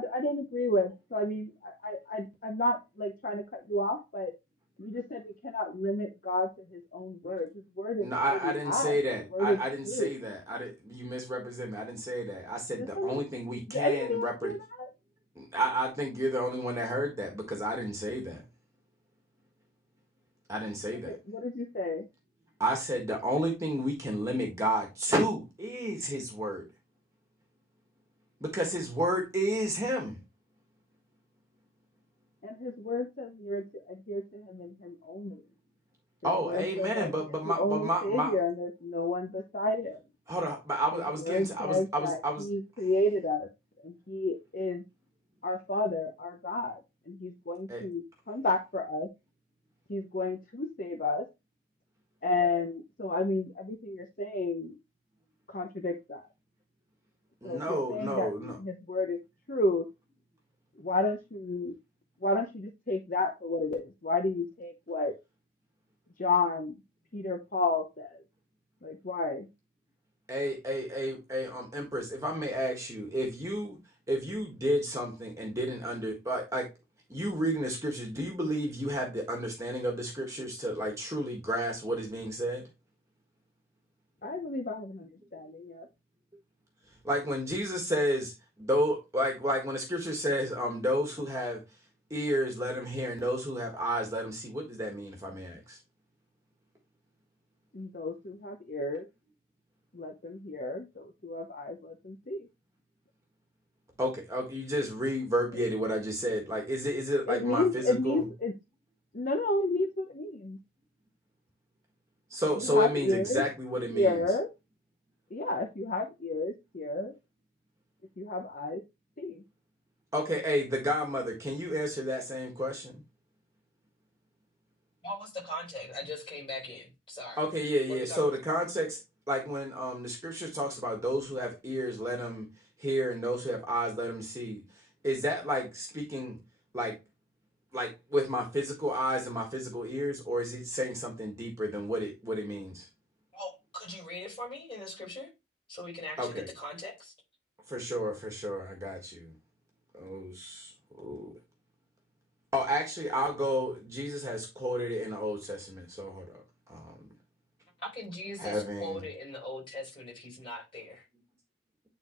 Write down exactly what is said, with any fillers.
I didn't agree with. So I mean, I, I, I'm not like trying to cut you off, but you just said we cannot limit God to His own word. His word is. No, I, I didn't say that. I, I didn't say that. I didn't. You misrepresent me. I didn't say that. I said the only thing we can represent. I, I think you're the only one that heard that because I didn't say that. I didn't say that. What did you say? I said the only thing we can limit God to is His word. Because His word is Him. And His word says you're to adhere to Him and Him only. His oh, amen. But but my but my, my and there's no one beside Him. Hold on, but I was I was getting to, I was I was I was He created us and He is our Father, our God, and He's going to hey. come back for us. He's going to save us. And so I mean everything you're saying contradicts that. So no, no, no. His word is true. Why don't you why don't you just take that for what it is? Why do you take what John, Peter, Paul says? Like why? Hey, hey, hey, hey, um, Empress, if I may ask you, if you if you did something and didn't under like like you reading the scriptures, do you believe you have the understanding of the scriptures to like truly grasp what is being said? I believe I have an understanding, yes. Like when Jesus says, though, like like when the scripture says, um, those who have ears, let them hear, and those who have eyes, let them see. What does that mean, if I may ask? Those who have ears, let them hear. Those who have eyes, let them see. Okay, okay. You just reverberated what I just said. Like, is it is it like it means, my physical? It means, it's, no, no, it means what it means. So, you so it means ears, exactly what it hear. means. Yeah, if you have ears, hear. If you have eyes, see. Okay, hey, the godmother, can you answer that same question? What was the context? I just came back in. Sorry. Okay, yeah, yeah. So the context, like when um the scripture talks about those who have ears, let them hear, and those who have eyes, let them see. Is that like speaking like like with my physical eyes and my physical ears, or is it saying something deeper than what it what it means? Could you read it for me in the scripture so we can actually okay. get the context? For sure, for sure. I got you. Oh, oh, actually, I'll go. Jesus has quoted it in the Old Testament. So hold up. Um, How can Jesus having, quote it in the Old Testament if He's not there?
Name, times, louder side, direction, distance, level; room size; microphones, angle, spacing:
voice 1, 0.0-4.3 4.8-7.5 7.8-9.0 9.3-9.6 9.8-10.1 12.8-13.2 13.7-14.9 21.1-22.1 32.4-35.4 36.2-37.1 37.4-40.0 40.9-43.5 43.8-44.8 45.4-46.8 47.1-49.1 49.9-51.2 52.2-54.7 55.5-56.3 57.4-59.2 59.5-59.9 60.8-61.7 62.2-65.1 66.2-66.8 67.1-68.2 68.8-69.5 84.2-85.9 97.7-99.0 99.9-102.5 107.3-108.5 109.1-110.6 112.6-113.4 113.9-114.5 115.3-117.1 118.2-118.8 119.2-119.4, left 2 dB, 45° left, 0.8 m, -31 dB
voice 2, 8.0-14.5 15.3-18.4 20.5-21.2 22.6-26.7 28.4-30.2 36.2-38.3 40.3-42.4 47.7-47.8 57.4-58.6 70.3-73.8 74.1-76.7 77.1-82.7 87.0-88.3 88.6-91.6 92.1-95.8 104.0-108.2 112.3-114.2 120.1-122.9 127.4-129.0 129.3-132.5 132.8-134.6 135.0-136.4 136.7-137.0 137.7-142.9 146.2-146.5 147.7-149.3 149.9-150.7 151.0-151.4 152.5-156.4 156.7-156.9 158.4-159.0, equal, 15° right, 1.5 m, -31 dB
voice 3, 125.0-127.4 127.9-128.2 143.3-145.3 145.7-147.1 157.8-161.0, left 1 dB, 25° left, 4.9 m, -40 dB
9.6 x 3.9 x 3.1 m
head